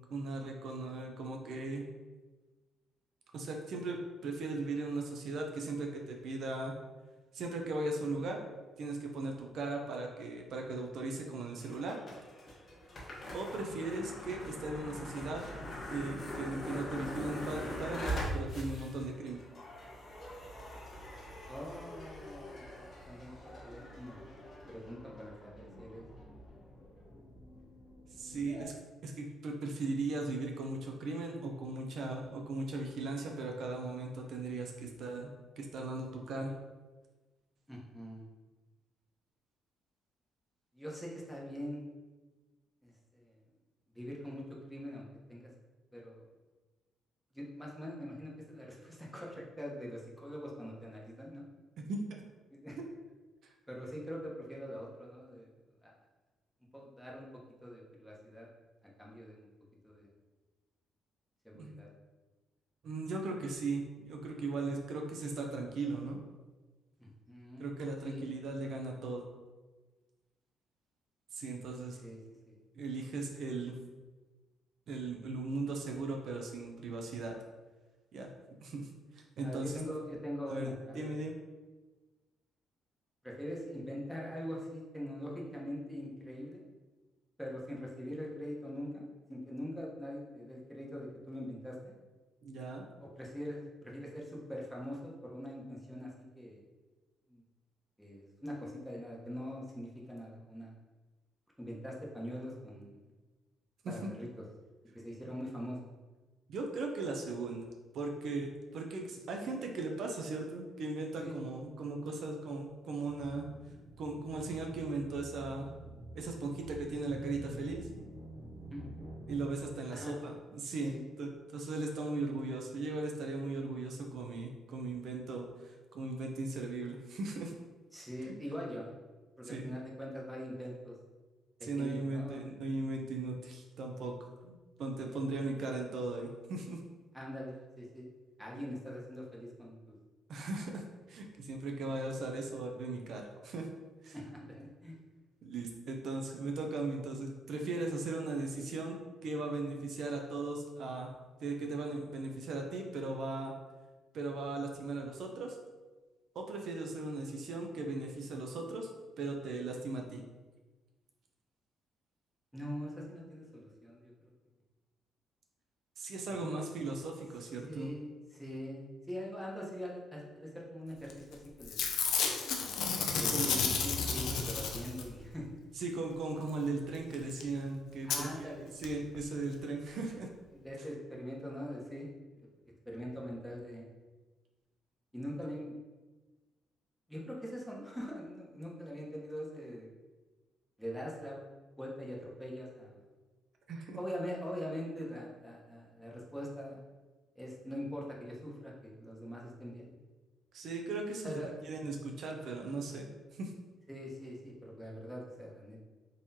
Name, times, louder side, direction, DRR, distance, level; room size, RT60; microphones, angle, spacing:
voice 1, 0.1-1.9 3.3-6.7 7.3-8.4 8.8-12.0 13.3-15.4 15.9-19.4 28.2-28.7 29.0-36.5 51.8-52.2 61.5-61.7 62.8-66.2 67.6-69.2 71.3-72.0 72.8-73.7 74.9-77.4 78.1-78.3 78.6-79.8 80.5-81.3 92.4-92.8 103.8-103.9 106.5-107.6 107.9-113.5 114.0-115.7 116.1-117.9 119.3-127.5 129.4-129.7 131.6-134.1 134.4-136.8 140.3-140.8 141.1-143.7 144.0-144.2 145.4-149.0 149.2-151.1 151.4-153.5 154.1-155.6 156.3-158.9 159.2-160.2 166.0-167.9 173.3-173.5 175.8-180.3 193.7-194.0 200.5-203.5, right 3 dB, 70° right, 2 dB, 0.5 m, -38 dB
sound 1, 11.6-28.6, equal, 45° left, 1.2 m, -43 dB
voice 2, 21.5-24.2 24.7-26.1 28.5-28.6 37.7-38.2 40.7-41.8 42.8-43.4 43.9-44.4 44.7-45.5 45.9-46.2 47.3-51.4 52.5-52.8 53.7-55.5 55.8-55.9 56.7-57.3 57.6-58.5 59.0-59.4 59.8-60.1 61.4-61.9 67.0-67.6 68.0-68.3 72.0-72.2 72.5-72.6 79.4-81.1 83.2-86.7 87.4-91.9 93.0-96.1 96.4-96.6 97.3-97.4 98.0-100.8 101.6-103.0 103.9-104.3 104.9-105.8 111.2-111.4 118.7-118.9 119.9-120.2 120.9-121.0 127.9-128.9 129.4-131.0 131.8-132.4 135.0-135.2 137.1-138.1 138.4-140.0 144.1-144.9 162.5-164.1 166.4-166.7 167.7-171.8 173.2-175.5 178.0-178.7 180.5-182.5 182.8-183.9 185.1-185.8 187.1-189.9 190.8-191.5 191.8-193.0 193.9-196.8 197.4-199.9 201.2-201.5 203.9-205.8, equal, ahead, -4 dB, 0.9 m, -43 dB
sound 2, 113.1-119.4, right 1 dB, 20° right, 1.3 m, -48 dB
Packing tape duct tape / Tearing, 171.1-171.3 171.6-175.2 177.1-177.2 177.4-177.5 178.1-178.2 178.8-178.9 179.1-179.2, left 5 dB, 80° left, 0.5 m, -32 dB
3.8 x 3.0 x 2.7 m, 1.2 s
cardioid pair, 90°, 0 cm